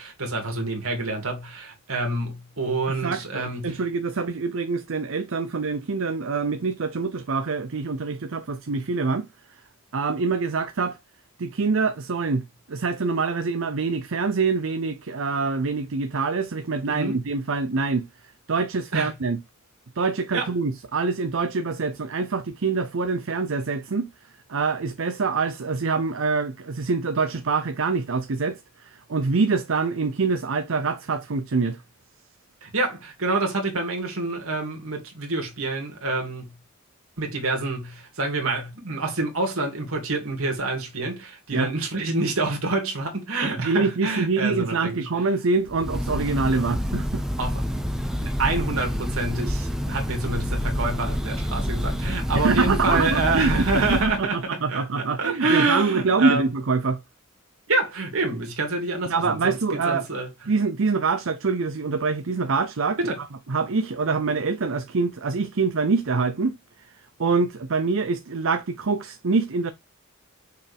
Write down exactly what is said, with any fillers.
das einfach so nebenher gelernt habe. Ähm, und Sag, ähm, Entschuldige, das habe ich übrigens den Eltern von den Kindern äh, mit nicht deutscher Muttersprache, die ich unterrichtet habe, was ziemlich viele waren, ähm, immer gesagt habe, die Kinder sollen, das heißt ja normalerweise immer wenig Fernsehen, wenig, äh, wenig Digitales, habe ich gemeint, nein, mhm. in dem Fall nein. Deutsches Fernsehen, deutsche Cartoons, ja. alles in deutsche Übersetzung, einfach die Kinder vor den Fernseher setzen, äh, ist besser als, äh, sie, haben, äh, sie sind der deutschen Sprache gar nicht ausgesetzt. Und wie das dann im Kindesalter ratzfatz funktioniert. Ja, genau, das hatte ich beim Englischen ähm, mit Videospielen, ähm, mit diversen, sagen wir mal, aus dem Ausland importierten P S eins Spielen, die ja. dann entsprechend nicht auf Deutsch waren. Ich will nicht wissen, wie die also ins Land gekommen sind und ob es Originale waren. Auch hundertprozentig hat mir zumindest der Verkäufer an der Straße gesagt. Aber auf jeden Fall... Äh, wir glauben wir den Verkäufer. Ja, eben. Ich kann es ja nicht anders sagen. Aber weißt du, äh, diesen, diesen Ratschlag, Entschuldige, dass ich unterbreche, diesen Ratschlag habe ich oder haben meine Eltern als Kind, als ich Kind war, nicht erhalten. Und bei mir ist, lag die Krux nicht in der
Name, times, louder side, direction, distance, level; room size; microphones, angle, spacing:
voice 1, 0.0-3.8 16.9-17.2 18.9-19.1 20.3-20.5 32.6-36.5 37.2-45.1 47.4-47.6 48.2-56.5 57.7-60.3 63.0-63.2, right 3 dB, 80° right, 2.4 m, -27 dB
voice 2, 2.9-9.3 9.9-11.0 11.4-12.4 12.7-18.1 18.5-19.4 20.0-24.1 24.5-31.8 41.5-41.7 43.6-47.2 52.3-53.5 53.9-57.0 59.1-60.1 60.5-63.0 63.5-66.6 67.2-69.7, right 4 dB, 65° right, 0.6 m, -25 dB
Breathing / Bird, 45.7-54.2, equal, ahead, 0.8 m, -27 dB
6.2 x 4.4 x 3.5 m
head